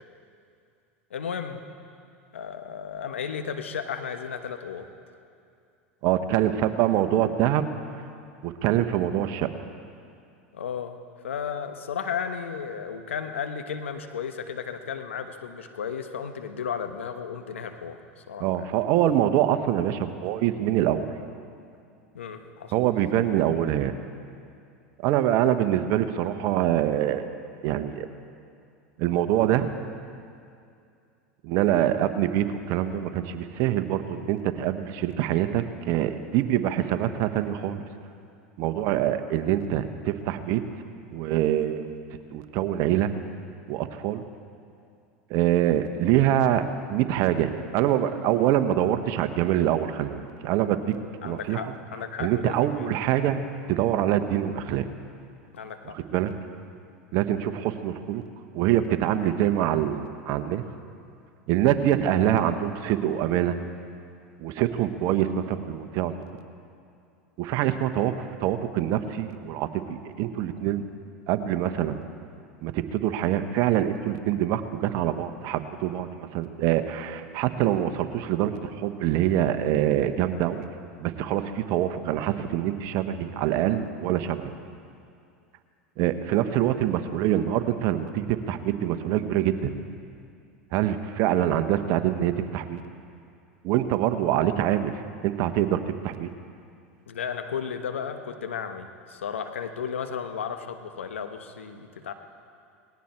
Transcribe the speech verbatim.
المهم آه، قام قايل لي طب الشقه احنا عايزينها ثلاث اوض. اه اتكلم، ساب بقى موضوع الذهب واتكلم في موضوع الشقه. اه فالصراحه يعني وكان قال لي كلمه مش كويسه كده، كان اتكلم معايا باسلوب مش كويس، فقمت مديله على دماغه وقمت ناهي الحوار الصراحه اه يعني. فهو الموضوع اصلا يا باشا بايظ من الاول، امم حصل. هو بيبان من الاولاني. انا بقى انا بالنسبه لي بصراحه آه، يعني الموضوع ده ان انا ابني بيت والكلام ده ما كانش بالساهل برضه، ان انت تقابل شريك حياتك آه، دي بيبقى حساباتها تانية خالص. موضوع آه، ان انت تفتح بيت و- وتكون عيله واطفال آه، ليها مية حاجه. انا ما ب- اولا ما دورتش على الجمال الاول، خلي بالك انا بديك عندك نصيحه حق عندك ان حق انت اول حاجه تدور عليها الدين والاخلاق، عندك حق. واخد بالك؟ لازم تشوف حسن الخلق وهي بتتعامل ازاي مع ال- مع الناس. الناس ديت اهلها عندهم صدق وامانه وصيتهم كويس مثلا في المنطقه دي. وفي حاجه اسمها توافق التوافق النفسي والعاطفي، انتوا الاثنين قبل مثلا ما تبتدوا الحياه فعلا انتوا الاثنين دماغكم جت على بعض، حبيتوا بعض مثلا آه، حتى لو ما وصلتوش لدرجه الحب اللي هي آه، جامده قوي، بس خلاص في توافق، انا حاسس ان انت شبهي على الاقل وانا شبهك. آه، في نفس الوقت المسؤوليه النهارده انت لما تيجي تفتح بيت دي مسؤوليه كبيره جدا. هل فعلا عندها استعداد ان هي تفتح بيت؟ وانت برضو عليك عامل، انت هتقدر تفتح بيت؟ لا انا كل ده بقى كنت مع عمي الصراحه، كانت تقول لي مثلا ما بعرفش اطبخ، ولا بصي تتعب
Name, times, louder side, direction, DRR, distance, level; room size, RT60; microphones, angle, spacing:
voice 1, 1.1-1.6 2.3-4.9 10.5-11.0 11.2-18.0 18.3-18.7 22.1-22.7 51.2-52.9 55.5-56.0 97.1-102.1, left 7 dB, 85° left, 7 dB, 1.2 m, -34 dB
voice 2, 6.0-7.6 8.4-9.5 18.4-21.1 22.7-23.9 25.0-27.3 27.6-28.1 29.0-29.7 31.4-37.8 38.6-40.6 41.1-41.9 42.3-43.1 43.7-44.2 45.3-46.6 46.9-50.8 51.2-51.6 52.2-53.4 53.7-54.8 55.8-56.3 57.1-58.2 58.5-60.6 61.5-63.6 64.4-66.2 67.4-70.9 71.3-72.0 72.6-80.6 81.0-84.5 86.0-89.7 90.7-92.8 93.6-96.3, right 11 dB, 55° right, 10 dB, 1.1 m, -25 dB
19.5 x 17.0 x 4.5 m, 2.4 s
hypercardioid pair, 90°, 7 cm